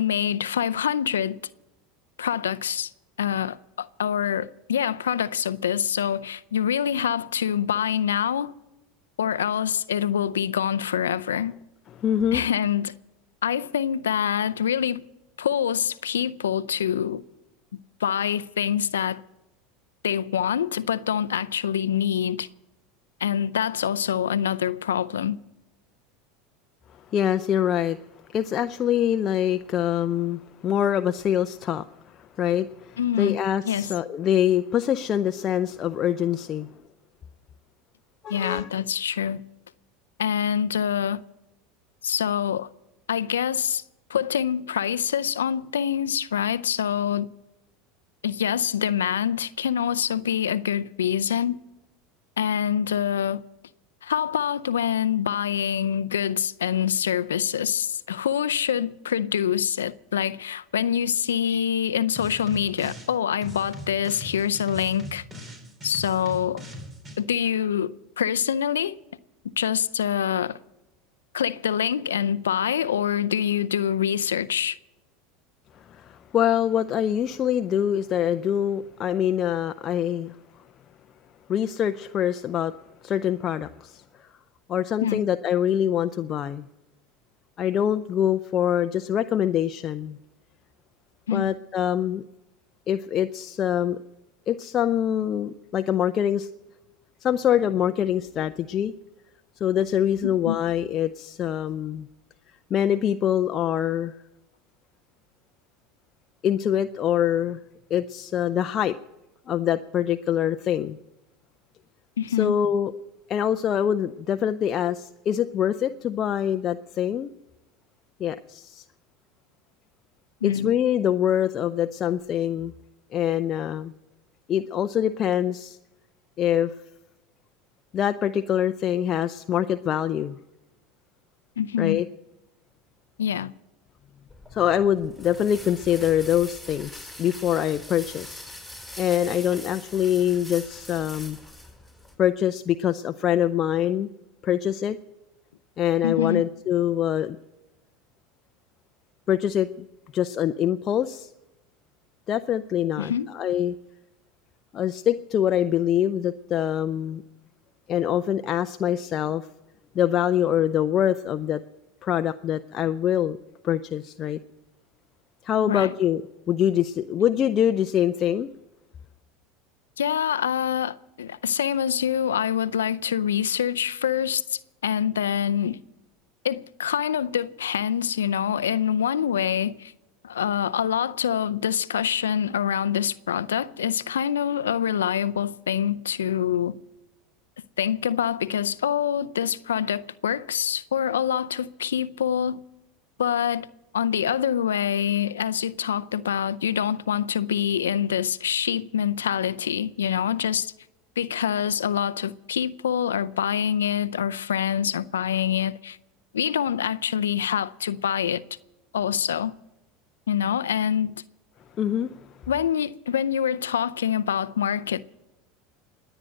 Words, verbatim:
made five hundred products uh, or yeah products of this, so you really have to buy now or else it will be gone forever. Mm-hmm. And I think that really pulls people to buy things that they want but don't actually need, and that's also another problem. Yes, you're right. It's actually like um, more of a sales talk, right? They Mm-hmm. ask, Yes. uh, they position the sense of urgency. Yeah, that's true. And uh, so I guess putting prices on things, right? So yes, demand can also be a good reason. And uh, how about when buying goods and services? Who should produce it? Like when you see in social media, oh, I bought this, here's a link. So do you personally just uh, click the link and buy, or do you do research? Well, what I usually do is that I do, I mean, uh, I research first about certain products or something that I really want to buy. I don't go for just recommendation, Mm-hmm. but um, if it's um, it's some like a marketing, s- some sort of marketing strategy. So that's the reason why it's um, many people are into it, or it's uh, the hype of that particular thing. Mm-hmm. So, and also I would definitely ask, is it worth it to buy that thing? Yes, it's really the worth of that something, and uh, it also depends if that particular thing has market value, Mm-hmm. right? Yeah. So I would definitely consider those things before I purchase. And I don't actually just um, purchase because a friend of mine purchased it, and I Mm-hmm. wanted to uh, purchase it just on impulse. Definitely not. Mm-hmm. I, I stick to what I believe that, um, and often ask myself the value or the worth of that product that I will purchase. Right? How Right. about you? Would you dis- would you do the same thing? Yeah, uh, same as you. I would like to research first, and then it kind of depends, you know. In one way, uh, a lot of discussion around this product is kind of a reliable thing to think about because, oh, this product works for a lot of people. But on the other way, as you talked about, you don't want to be in this sheep mentality, you know, just because a lot of people are buying it, our friends are buying it, we don't actually have to buy it also, you know. And Mm-hmm. when you when you were talking about market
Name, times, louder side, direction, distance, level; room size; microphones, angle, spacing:
voice 1, 0.0-1.4 2.2-2.9 3.2-8.5 9.2-11.5 12.3-13.0 13.4-15.1 15.4-17.2 18.0-19.2 20.0-22.5 23.2-25.4 33.0-33.4 33.6-33.9 38.3-39.4 40.2-41.2 42.0-42.7 43.1-43.8 44.1-47.3 48.2-51.6 52.4-53.4 54.0-65.2 65.8-66.6 67.2-69.0 69.4-70.6 71.3-74.8 85.0-85.2 91.3-91.5 100.2-100.6 112.2-112.5 120.4-120.7 131.6-132.0 133.2-133.5 146.0-146.5 153.0-153.3 165.6-165.9 170.0-175.8 176.4-179.9 180.2-186.7 187.8-192.6 193.2-193.7 193.9-200.7 201.2-206.0 206.3-208.4 208.9-209.5 210.3-211.2 212.5-215.0, left 9 dB, 90° left, 0.5 m, -25 dB
voice 2, 12.0-12.4 27.1-28.0 28.3-31.9 32.1-36.7 38.2-38.7 75.7-80.4 81.5-82.7 83.0-84.3 84.7-86.7 87.6-90.2 91.3-92.2 92.9-94.0 94.5-96.5 97.2-98.9 99.6-102.1 102.7-104.2 106.4-107.6 107.9-108.9 109.5-111.0 112.3-112.9 113.3-117.3 118.2-118.8 120.4-122.7 123.1-123.9 124.5-125.8 126.4-126.7 127.9-130.4 131.8-132.1 134.5-138.4 139.0-141.4 142.2-144.1 144.4-145.0 145.8-147.4 149.3-149.9 150.1-151.3 152.3-153.7 154.7-157.2 157.9-159.5 159.9-161.6 162.0-163.4 163.6-164.4 165.4-166.2 166.5-168.5 211.8-212.1, left 10 dB, 40° left, 0.5 m, -24 dB
sound 1, 62.2-63.1 63.4-67.2, equal, 30° right, 4.3 m, -40 dB
sound 2, 134.3-142.1, left 1 dB, ahead, 4.9 m, -43 dB
21.0 x 9.0 x 6.4 m
hypercardioid pair, 90°, 0 cm